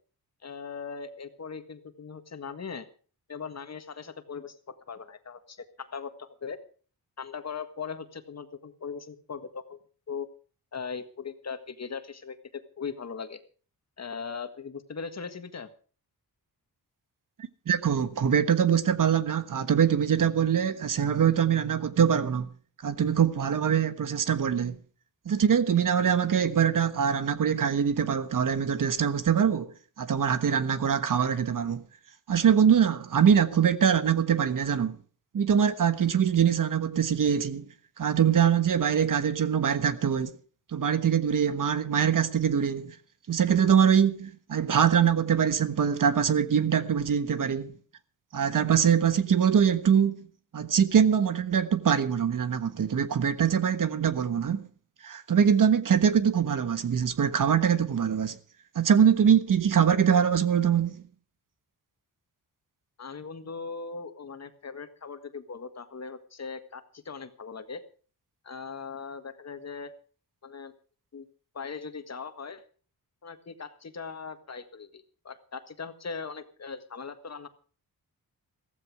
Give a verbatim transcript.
আহ এরপরে কিন্তু তুমি হচ্ছে নামিয়ে এবার নামিয়ে সাথে সাথে পরিবেশন করতে পারবে না, এটা হচ্ছে ঠান্ডা করতে হবে। ঠান্ডা করার পরে হচ্ছে তোমার যখন পরিবেশন করবে তখন কিন্তু আহ, এই পুডিংটা আর কি ডেজার্ট হিসেবে খেতে খুবই ভালো লাগে। আহ তুমি কি বুঝতে পেরেছো রেসিপিটা? দেখো, খুব একটা তো বুঝতে পারলাম না, আহ, তবে তুমি যেটা বললে আহ, সেভাবে হয়তো আমি রান্না করতেও পারবো না, কারণ তুমি খুব ভালোভাবে প্রসেসটা বললে। আচ্ছা ঠিক আছে, তুমি না হলে আমাকে একবার ওটা আহ, রান্না করে খাইয়ে দিতে পারো, তাহলে আমি তো টেস্টটা বুঝতে পারবো, আর তোমার হাতে রান্না করা খাবারও খেতে পারবো। আসলে বন্ধু না, আমি না খুব একটা রান্না করতে পারি না জানো। আমি তোমার আহ, কিছু কিছু জিনিস রান্না করতে শিখে গেছি, কারণ তুমি তো জানো যে বাইরে কাজের জন্য বাইরে থাকতে হয়, তো বাড়ি থেকে দূরে, মার মায়ের কাছ থেকে দূরে। তো সেক্ষেত্রে তোমার ওই ওই ভাত রান্না করতে পারি সিম্পল, তার পাশে ওই ডিমটা একটু ভেজে নিতে পারি। আর তার পাশে পাশে কি বলতো, ওই একটু চিকেন বা মটনটা একটু পারি মোটামুটি রান্না করতে, তবে খুব একটা যে পারি তেমনটা বলবো না। তবে কিন্তু আমি খেতে কিন্তু খুব ভালোবাসি, বিশেষ করে খাবারটা খেতে খুব ভালোবাসি। আচ্ছা বন্ধু, তুমি কি কি খাবার খেতে ভালোবাসো বলো তো আমাকে? আমি বন্ধু মানে ফেভারিট খাবার যদি বলো তাহলে হচ্ছে কাচ্চিটা অনেক ভালো লাগে। আহ দেখা যায় যে মানে উম, বাইরে যদি যাওয়া হয় তখন আর কি কাচ্চিটা ট্রাই করি দিই, বাট কাচ্চিটা হচ্ছে অনেক আহ, ঝামেলার তো রান্না।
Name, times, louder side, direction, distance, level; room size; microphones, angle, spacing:
voice 1, 0.4-2.9 3.3-6.6 7.2-9.8 10.1-10.3 10.7-13.4 14.0-15.7 63.0-67.8 68.4-69.9 70.4-70.7 71.1-71.3 71.5-72.6 73.2-77.5, left 5 dB, 45° left, 1.7 m, -39 dB
voice 2, 17.7-22.5 22.8-24.8 25.2-31.8 32.3-35.0 35.3-37.7 38.0-40.4 40.7-43.0 43.3-47.8 48.3-50.3 50.5-54.7 55.0-58.4 58.7-61.0, right 8 dB, 55° right, 1.3 m, -23 dB
15.5 x 14.5 x 4.8 m
wide cardioid pair, 110°, 37 cm